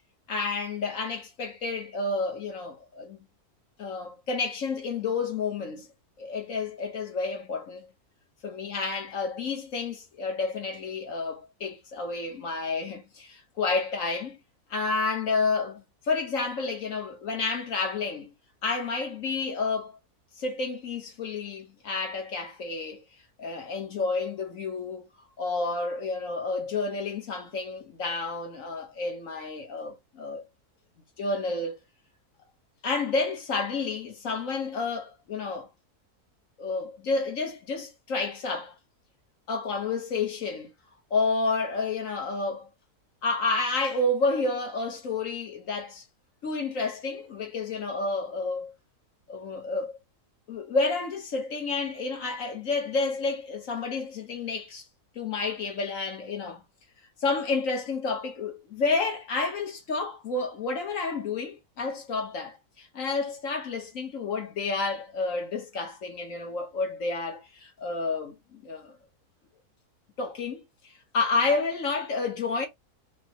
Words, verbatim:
and unexpected, uh, you know uh, connections in those moments. It is it is very important for me, and uh, these things uh, definitely uh, takes away my quiet time. And uh, for example, like, you know when I'm traveling, I might be uh, sitting peacefully at a cafe, uh, enjoying the view, or you know uh, journaling something down uh, in my uh, uh, journal. And then suddenly someone, uh, you know uh, just just just strikes up a conversation, or uh, you know uh, I, I I overhear a story that's too interesting, because you know uh, uh, uh, uh, where I'm just sitting, and you know I, I there, there's like somebody sitting next to my table, and you know some interesting topic, where I will stop wha- whatever I'm doing. I'll stop that, and I'll start listening to what they are uh, discussing, and you know what what they are uh, uh, talking. I, I will not uh, join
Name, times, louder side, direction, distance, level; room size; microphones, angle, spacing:
voice 1, 0.3-3.2 3.8-5.9 6.2-7.9 8.4-14.4 14.7-18.3 18.6-20.0 20.4-23.0 23.4-25.1 25.4-30.4 31.2-31.8 32.8-35.7 36.6-38.7 39.5-40.7 41.1-42.7 43.2-46.0 46.4-48.7 49.3-50.0 50.5-54.8 55.1-56.6 57.2-68.9 70.2-72.7, left 3 dB, 60° left, 1.6 m, -30 dB
5.2 x 2.3 x 2.9 m
omnidirectional pair, 1.6 m